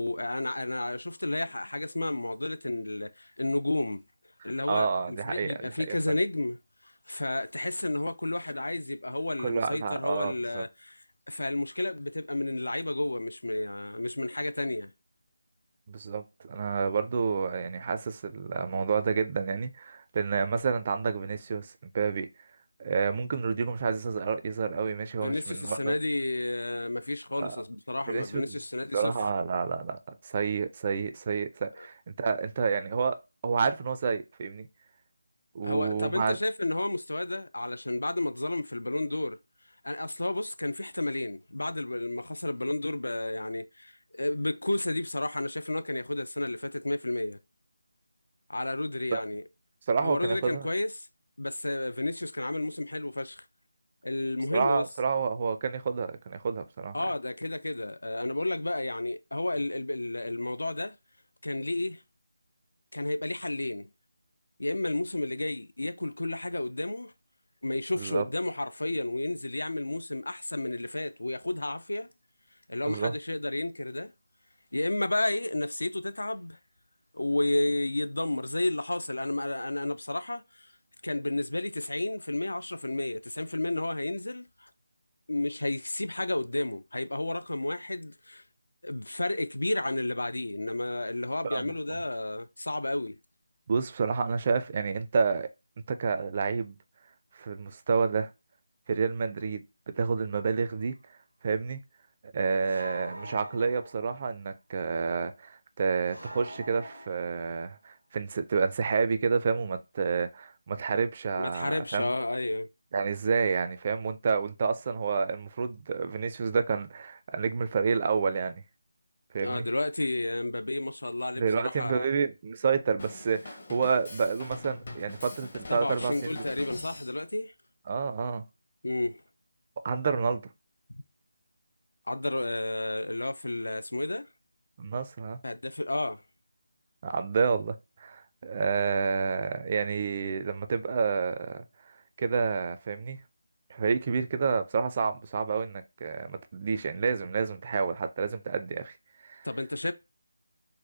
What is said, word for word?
انا انا شفت اللي هي ح- حاجه اسمها معضله ال- النجوم، اللي هو اه دي حقيقة، دي بيبقى فيه حقيقة كذا فعلا. نجم، فتحس ان هو كل واحد عايز يبقى هو كل واحد ع- المسيطر، هو اه ال... بالظبط. فالمشكله بتبقى من اللعيبه جوه، مش من مش من حاجه تانية. بالظبط، انا برضو يعني حاسس الموضوع ده جدا يعني. لان مثلا انت عندك فينيسيوس، مبابي، آه، ممكن رودريجو مش عايز يظهر يظهر قوي، ماشي هو مش من فينيسيوس النوع السنه ده. دي آه، مفيش خالص آه، بصراحه، لا فينيسيوس فينيسيوس السنه دي صفر. بصراحة لا لا لا، سيء سيء سيء سيء. انت انت يعني هو هو عارف ان هو سيء، فاهمني؟ هو طب انت ومع شايف ان هو مستواه ده علشان بعد ما اتظلم في البالون دور؟ انا اصل هو بص، كان في احتمالين بعد ما خسر البالون دور ب... يعني بالكوسه دي بصراحه، انا شايف ان هو كان ياخدها السنه اللي فاتت مية في المية على رودري يعني. بصراحة هو هو كان رودري كان ياخدها. كويس، بس فينيسيوس كان عامل موسم حلو فشخ. المهم بصراحة بصراحة بص، هو هو كان ياخدها، كان ياخدها بصراحة اه يعني. ده كده كده، آه، انا بقول لك بقى يعني، هو ال- ال- ال- الموضوع ده كان ليه ايه؟ كان هيبقى ليه حلين: يا اما الموسم اللي جاي ياكل كل حاجه قدامه، ما يشوفش بالظبط. قدامه حرفيا، وينزل يعمل موسم احسن من اللي فات وياخدها عافيه، اللي هو بالظبط. محدش يقدر ينكر ده. يا اما بقى ايه، نفسيته تتعب ويتدمر زي اللي حاصل. انا انا انا بصراحه كان بالنسبه لي تسعين في المية عشرة في المية، تسعين في المية ان هو هينزل مش هيسيب حاجه قدامه، هيبقى هو رقم واحد بفرق كبير عن اللي بعديه، انما اللي هو بيعمله فاهمك. ده صعب قوي. بص بصراحة أنا شايف يعني أنت أنت كلعيب في المستوى ده في ريال مدريد بتاخد المبالغ دي، فاهمني؟ آه مش عقلية بصراحة إنك آه ت- تخش كده في آه في انس- تبقى انسحابي كده، فاهم؟ وما ت- ما تحاربش، ما آه، تحاربش، فاهم؟ اه ايوه. يعني ازاي يعني، فاهم؟ وانت وانت اصلا هو المفروض فينيسيوس ده كان نجم الفريق الاول يعني، اه فاهمني؟ دلوقتي مبابي ما شاء الله عليه دلوقتي بصراحه. مبابي مسيطر، بس هو بقاله مثلا يعني فترة الثلاث أربع سبعة وعشرين سنين جول تقريبا صح دلوقتي؟ اه اه. امم. عدى رونالدو. عدى آه اللي هو في ال- اسمه ايه ده؟ النصر ها. هداف ال- اه. عداه والله. آه يعني لما تبقى كده، فاهمني؟ فريق كبير كده بصراحة صعب صعب أوي إنك آه، ما تديش يعني، لازم لازم تحاول، حتى لازم تأدي يا أخي. طب انت شايف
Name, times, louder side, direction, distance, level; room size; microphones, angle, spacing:
voice 1, 0.0-4.0 4.4-6.6 7.1-14.9 25.2-29.1 31.8-31.9 35.6-39.4 39.8-47.4 48.5-49.4 50.0-50.9 51.4-53.4 54.0-54.8 56.9-60.9 61.4-62.0 62.9-63.9 64.6-67.1 67.6-72.1 72.7-74.1 74.7-76.6 77.1-80.7 81.0-84.7 85.3-88.4 88.8-93.2 111.4-112.7 119.4-122.1 125.7-127.5 128.8-129.2 130.9-131.0 132.1-134.3 135.4-136.2 149.4-149.9, left 2 dB, 70° left, 0.4 m, -31 dB
voice 2, 4.4-6.2 9.4-10.7 15.9-22.3 22.8-26.0 27.4-27.6 28.1-28.6 28.9-34.7 35.5-36.4 49.1-49.2 49.9-50.7 54.5-57.1 68.0-68.3 72.8-73.1 91.4-92.0 93.7-95.5 95.9-96.8 97.3-98.3 98.9-99.6 100.0-100.9 101.4-101.8 102.3-112.1 112.9-118.6 119.3-119.7 121.4-126.5 127.9-128.4 129.8-130.4 134.8-135.4 137.0-137.7 138.0-141.6 142.2-143.2 143.7-148.9 149.2-149.5, right 5 dB, 30° right, 0.3 m, -29 dB
sound 1, 100.7-100.8 102.6-104.3 106.0-107.8, equal, 85° right, 1.0 m, -44 dB
Drum kit, 123.0-127.2, left 2 dB, 50° left, 0.9 m, -43 dB
4.1 x 2.1 x 2.6 m
figure-of-eight pair, 160°, 0 cm